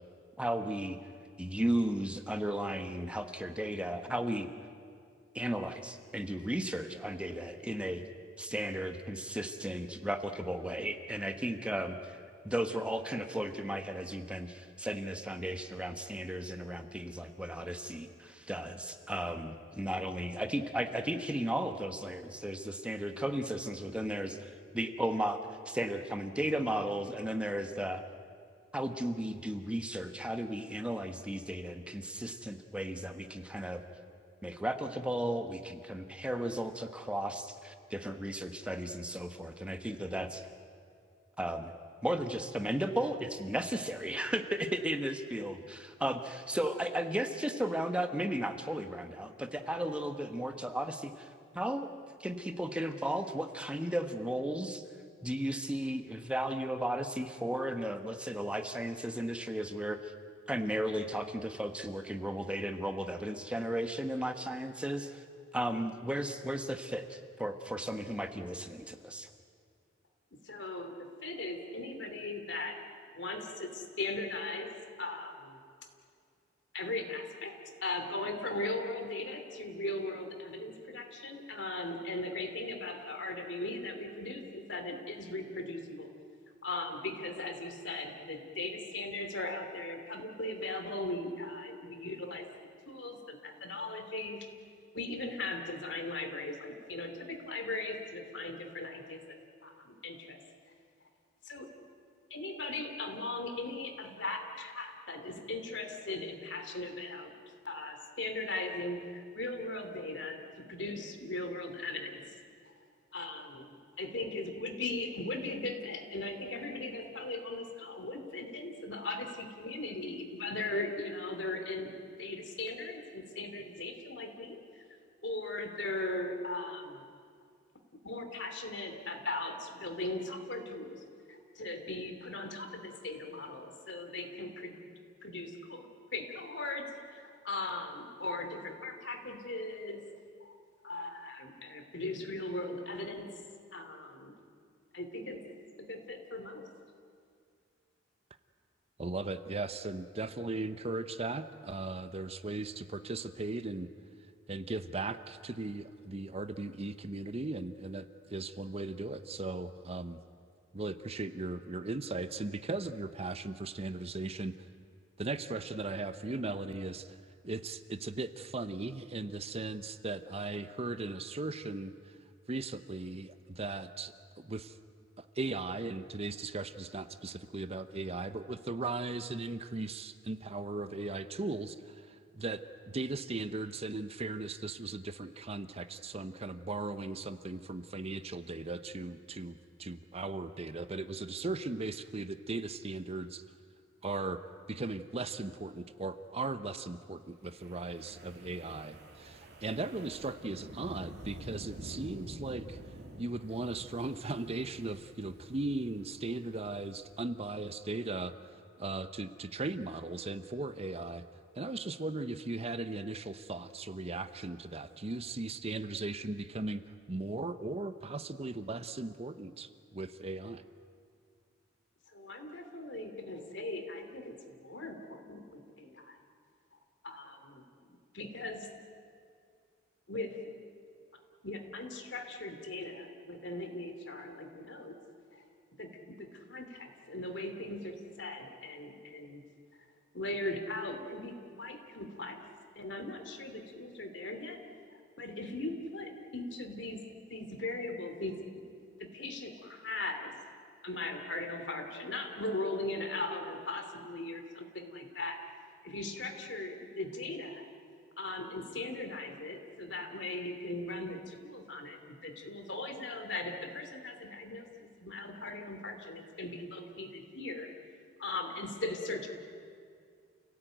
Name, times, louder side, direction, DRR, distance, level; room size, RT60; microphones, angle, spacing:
voice 1, 0.4-1.0 1.4-4.5 5.3-8.0 8.4-12.2 12.4-25.4 25.6-28.0 28.7-33.8 34.4-40.4 41.4-41.7 42.0-51.3 51.5-51.9 52.2-54.8 55.2-60.1 60.5-65.2 65.5-69.3, right 1 dB, 5° right, 7 dB, 1.2 m, -35 dB
voice 2, 70.4-70.9 71.2-72.8 73.1-74.7 75.0-75.6 76.7-77.5 77.8-86.1 86.6-92.5 92.9-94.4 94.9-99.2 99.6-100.4 101.4-101.7 102.3-107.3 107.6-112.3 113.1-121.9 122.2-124.8 125.2-127.0 128.0-134.7 135.2-135.8 136.1-140.0 140.4-140.6 140.8-143.3 143.7-144.3 144.9-145.4 145.9-146.6 222.1-224.3 224.6-226.2 227.0-228.7 230.1-230.4 231.4-235.0 235.3-235.4 235.8-235.9 236.2-239.4 240.1-242.4 242.7-244.6 244.9-247.0 247.3-248.3 249.0-250.3 250.8-255.4 255.8-257.7 258.2-267.7 268.2-269.3, left 2 dB, 70° left, 5 dB, 2.9 m, -39 dB
voice 3, 149.0-153.9 154.5-160.2 160.7-164.6 165.2-167.2 167.4-172.2 172.5-174.8 175.2-182.6 182.9-193.4 194.0-194.4 194.7-202.8 203.2-208.3 208.8-211.2 211.6-216.8 217.1-220.6, right 2 dB, 35° right, 12 dB, 0.8 m, -38 dB
Wind, 197.4-207.7, right 1 dB, 60° right, 2.6 m, -49 dB
29.0 x 17.0 x 9.2 m, 2.2 s
head